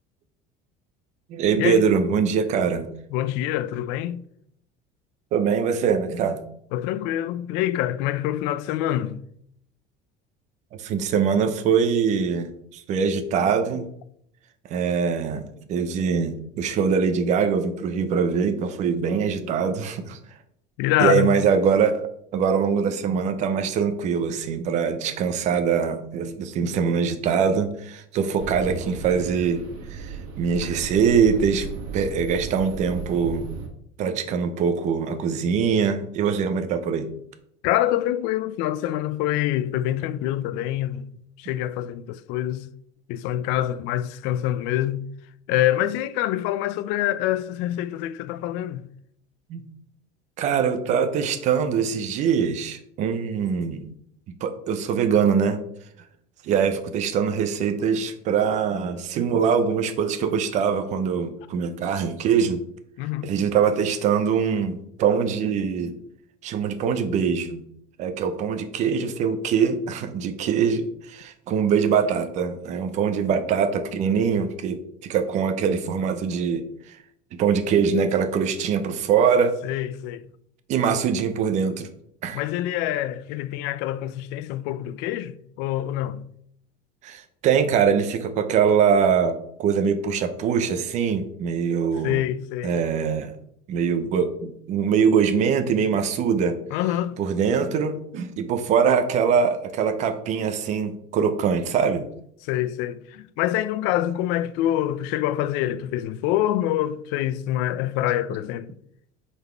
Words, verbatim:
E aí, E aí, Pedro, bom dia, cara. bom dia, tudo bem? Tô bem, e você, como é que tá? Tô tranquilo. E aí, cara, como é que foi o final de semana? O fim de semana foi, foi agitado. É, teve o show da Lady Gaga, eu vim pro Rio pra ver, então foi bem agitado. E aí, Irado. mas agora, agora ao longo da semana tá mais tranquilo, assim, para descansar da, do fim de semana agitado. Tô focado aqui em fazer minhas receitas, pe- é, gastar um tempo praticando um pouco a cozinha. E você, como é que tá por aí? Cara, tô tranquilo. O final de semana foi, foi bem tranquilo também. Eu não cheguei a fazer muitas coisas. Fiquei só em casa, mais descansando mesmo. É, mas e aí, cara, me fala mais sobre eh, essas receitas aí que você tá fazendo. Cara, eu tava testando esses dias um. Eu sou vegano, né? E aí eu fico testando receitas para simular algumas coisas que eu gostava quando eu comia carne, queijo. Esse Uhum. dia eu tava testando um pão de. Chama de pão de beijo. É, que é o pão de queijo sem o quê de queijo com um beijo de batata. É um pão de batata pequenininho que fica com aquele formato de, de pão de queijo, né? Aquela crostinha por fora Sei, sei. e maçudinho por dentro. Mas ele é, ele tem aquela consistência um pouco do queijo? Ou, ou não? Tem, cara, ele fica com aquela coisa meio puxa-puxa, assim, meio, Sei, sei. é, meio, go- meio gosmenta e meio maçuda Aham. por dentro, e por fora aquela, aquela capinha assim, crocante, sabe? Sei, sei. Mas aí, no caso, como é que tu, tu chegou a fazer ele? Tu fez no forno ou tu fez numa airfryer, por exemplo?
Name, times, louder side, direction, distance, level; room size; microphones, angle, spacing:
voice 1, 1.3-2.9 5.3-6.4 10.8-13.9 14.7-20.2 21.0-22.0 22.3-29.6 29.9-31.7 31.9-33.4 34.0-37.1 49.5-49.6 50.4-53.9 54.4-55.6 56.4-62.6 63.2-65.9 66.4-67.6 68.0-77.0 77.4-79.5 80.7-81.9 82.2-82.4 87.0-92.2 92.6-93.3 93.7-96.6 97.2-102.1, right 6 dB, 40° right, 0.6 m, -23 dB
voice 2, 3.1-4.2 6.7-9.2 20.8-21.4 37.6-41.1 41.4-42.7 43.1-45.1 45.5-48.9 63.0-63.4 79.6-80.3 82.3-86.3 92.0-92.8 96.7-97.2 102.4-108.7, left 13 dB, 70° left, 0.4 m, -26 dB
sound 1, 28.3-33.7, right 5 dB, 85° right, 1.5 m, -35 dB
5.4 x 4.1 x 4.4 m
cardioid pair, 170°, 19 cm